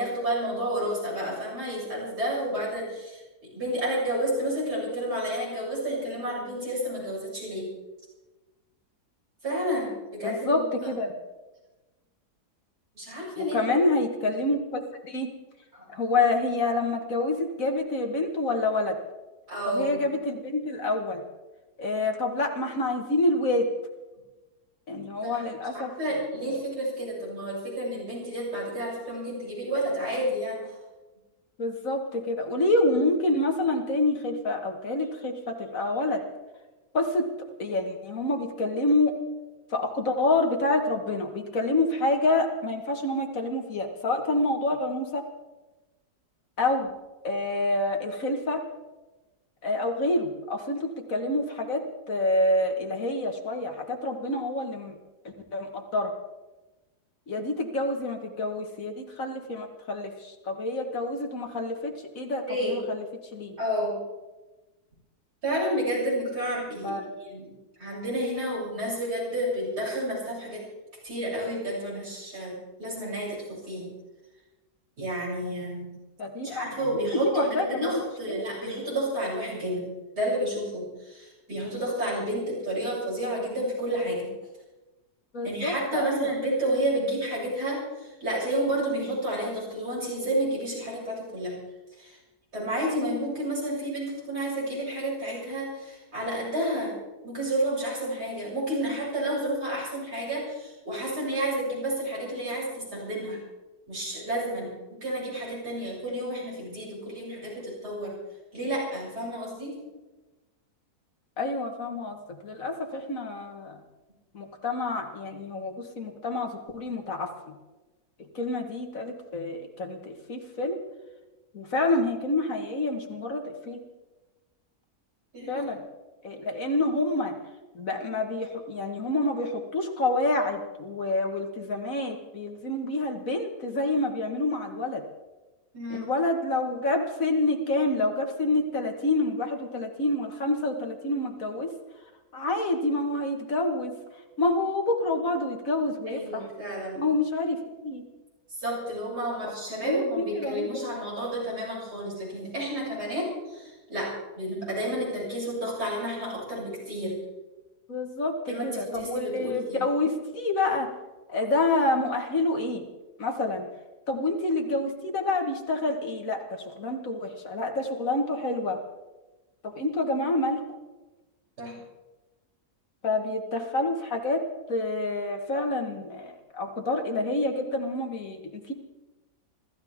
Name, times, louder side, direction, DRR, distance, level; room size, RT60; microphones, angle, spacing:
voice 1, 0.0-7.7 9.4-10.9 12.9-13.6 15.7-15.8 19.5-20.0 25.2-25.4 25.7-30.8 62.5-62.8 63.6-64.0 65.4-67.0 67.3-67.5 67.8-70.6 71.0-73.9 75.0-75.9 76.4-79.8 80.2-84.3 85.4-91.6 92.0-92.2 92.5-96.9 97.2-103.4 103.9-108.1 108.5-109.8 125.3-125.7 135.7-136.1 146.1-147.1 148.5-157.2 158.5-159.8 171.6-171.8, right 1 dB, 85° right, -5 dB, 8.3 m, -30 dB
voice 2, 10.2-11.1 13.4-15.3 15.9-19.0 19.7-21.2 21.8-23.7 24.9-25.9 26.4-26.6 31.6-36.2 36.9-37.3 37.6-39.1 39.7-45.2 46.6-46.9 47.2-48.6 49.6-51.8 52.1-55.0 55.2-56.1 57.3-63.0 63.3-63.6 66.8-67.2 76.2-76.7 76.9-78.0 78.3-78.4 85.3-86.3 111.4-112.2 112.4-113.8 114.3-117.5 118.3-120.8 121.5-123.8 125.5-125.8 126.2-127.4 127.7-135.0 135.9-141.7 142.3-143.9 144.4-146.5 147.0-148.0 149.8-150.8 157.9-160.9 161.3-162.8 163.2-163.7 164.1-168.8 169.6-170.6 173.0-174.4 174.7-178.7, left 2 dB, 55° left, 4 dB, 2.1 m, -27 dB
26.0 x 14.5 x 3.6 m, 1.1 s
omnidirectional pair, 1.7 m